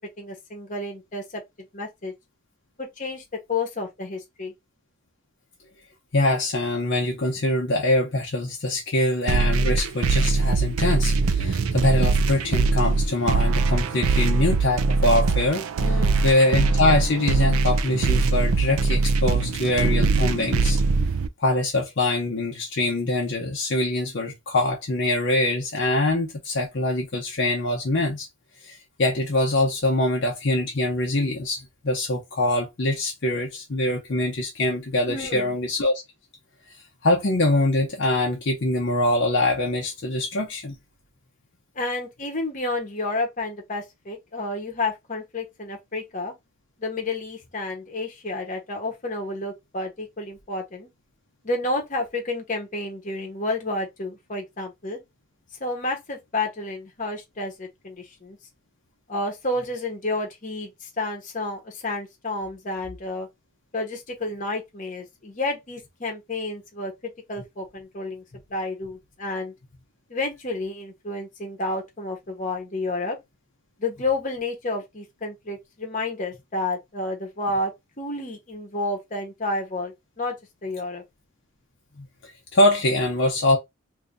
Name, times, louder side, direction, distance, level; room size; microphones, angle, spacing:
voice 1, 0.2-1.4 1.7-2.1 2.8-4.5 15.8-16.2 35.1-35.5 41.7-46.3 46.8-50.9 51.4-55.0 55.6-58.4 59.1-63.3 63.7-68.2 68.5-69.5 70.1-73.2 73.8-77.7 78.0-80.4 80.6-81.0, left 2 dB, 40° left, 1.0 m, -30 dB
voice 2, 6.1-20.8 21.4-28.3 28.6-36.0 37.0-40.7 82.0-83.6, left 1 dB, 55° left, 0.7 m, -24 dB
sound 1, 9.3-21.3, right 3 dB, 90° right, 0.4 m, -22 dB
2.7 x 2.6 x 3.4 m
head